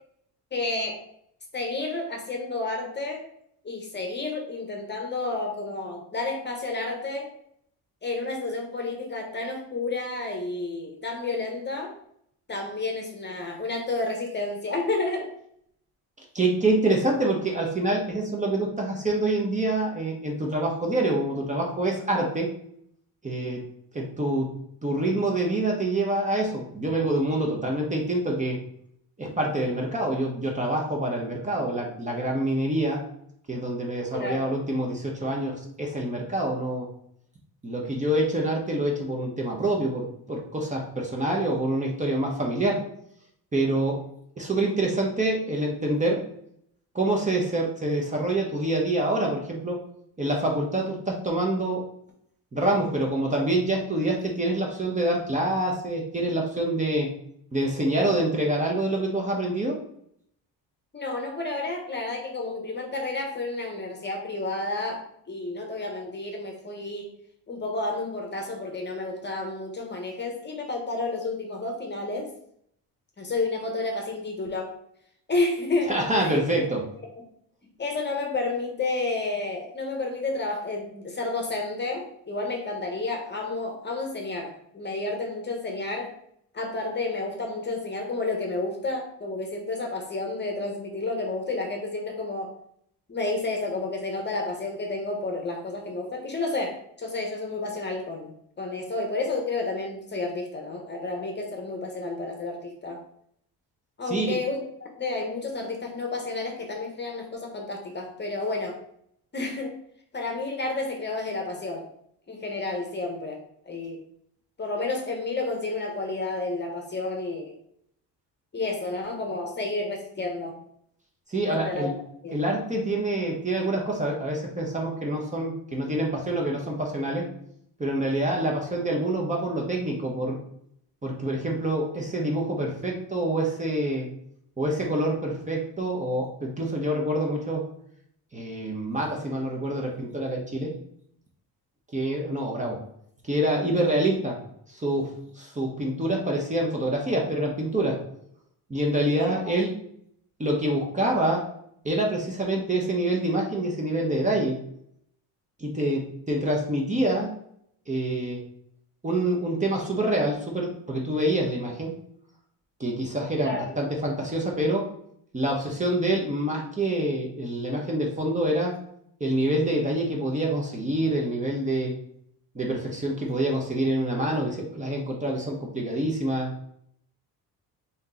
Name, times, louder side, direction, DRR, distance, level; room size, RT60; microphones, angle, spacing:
voice 1, 0.5-1.0 1.5-3.2 3.6-7.3 8.0-11.9 12.5-15.3 34.1-34.5 60.9-67.1 67.5-72.3 73.2-74.8 75.3-76.3 77.8-86.1 86.5-92.5 93.1-103.0 104.0-108.8 109.3-109.8 110.1-111.9 112.3-114.0 114.6-117.5 118.5-120.6 121.5-121.9 122.2-122.3 149.2-149.5 163.4-163.7, left 2 dB, 25° left, 2 dB, 0.9 m, -31 dB
voice 2, 16.3-22.5 23.2-23.6 23.9-24.5 24.8-28.6 29.2-33.0 33.5-36.9 37.6-42.8 43.5-44.0 44.4-46.2 46.9-49.8 50.2-51.8 52.5-57.1 57.5-59.8 75.9-76.8 104.1-104.4 121.3-121.9 122.3-127.3 127.8-130.4 131.0-134.1 134.6-137.6 138.3-140.8 141.9-142.8 143.3-144.4 144.7-148.0 148.7-149.7 150.4-151.4 151.8-154.6 155.6-157.3 157.9-158.4 159.0-161.9 162.8-164.9 165.3-168.7 169.2-171.9 172.5-176.5, right 1 dB, 20° right, -1 dB, 0.8 m, -26 dB
3.5 x 2.9 x 3.6 m, 0.69 s
cardioid pair, 100°, 40 cm